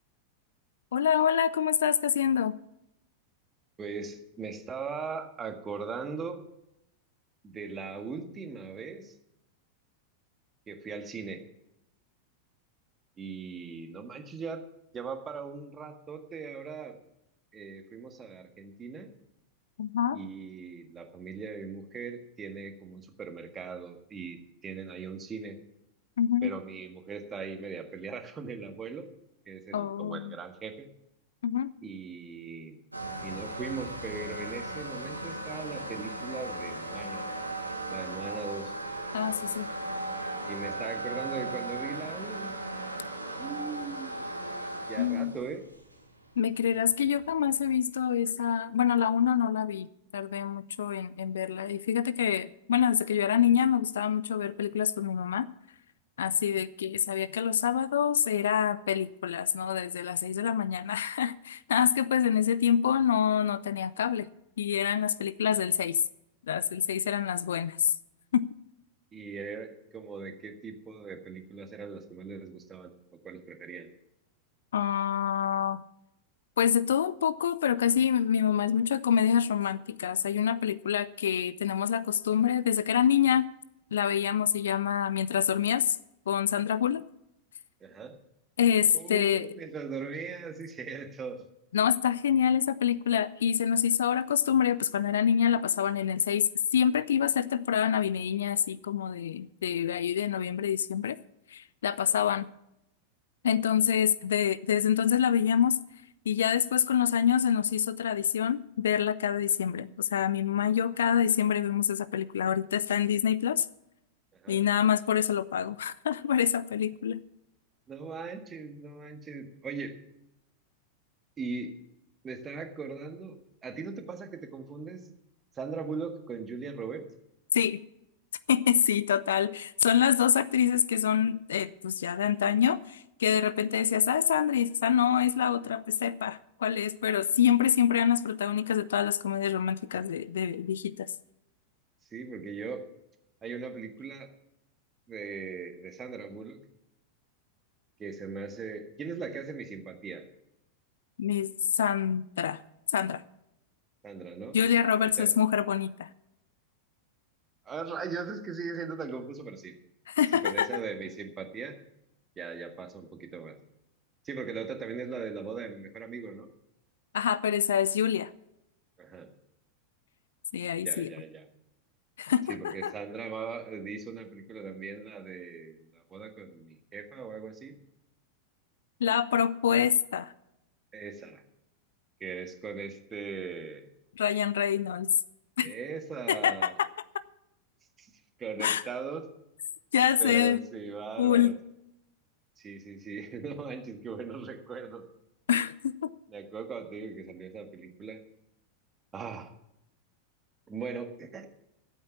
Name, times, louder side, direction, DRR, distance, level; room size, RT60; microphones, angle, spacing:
voice 1, 0.9-2.5 19.8-20.2 26.2-26.5 29.7-30.3 31.4-31.7 39.1-39.7 45.0-45.4 46.4-55.5 56.2-64.3 64.6-66.0 66.5-67.9 68.3-68.5 74.7-75.8 76.6-83.5 83.9-86.0 86.3-87.0 88.6-89.5 91.7-96.5 96.7-101.2 101.5-102.5 103.4-105.8 106.3-113.7 114.5-117.2 127.5-127.8 128.5-141.1 151.2-152.6 152.9-153.2 154.5-156.1 160.1-160.7 167.1-168.3 170.5-171.1 172.2-172.9 179.0-180.3 184.2-185.1 185.6-185.7 186.3-186.9 188.6-188.8 189.9-190.6 191.2-191.6 195.5-196.1, left 9 dB, 65° left, 19 dB, 0.4 m, -26 dB
voice 2, 3.8-6.4 7.4-9.1 10.7-11.4 13.2-14.6 14.9-17.0 17.5-19.1 20.1-25.6 26.4-29.1 29.5-30.9 31.8-32.8 33.2-37.2 37.9-38.7 40.5-42.6 43.4-44.2 44.9-45.6 69.1-73.9 87.8-88.2 88.9-91.4 102.0-102.1 114.3-114.6 117.9-120.0 121.4-121.7 122.2-123.3 123.6-125.1 125.5-127.0 142.1-142.8 143.4-144.3 145.1-146.6 148.0-150.2 154.0-154.6 155.0-155.3 157.6-159.8 160.4-161.8 162.4-163.6 164.2-166.5 169.0-169.3 170.8-171.5 172.5-177.8 180.9-181.4 182.2-183.9 185.6-186.7 188.0-188.1 188.4-189.2 190.2-191.6 192.6-195.0 196.3-198.2 199.1-199.5 200.7-201.5, right 5 dB, 20° right, 6 dB, 1.7 m, -39 dB
sound 1, 32.9-47.7, right 2 dB, 85° right, 1.5 m, -37 dB
13.5 x 8.4 x 7.1 m, 0.83 s
figure-of-eight pair, 90°, 0 cm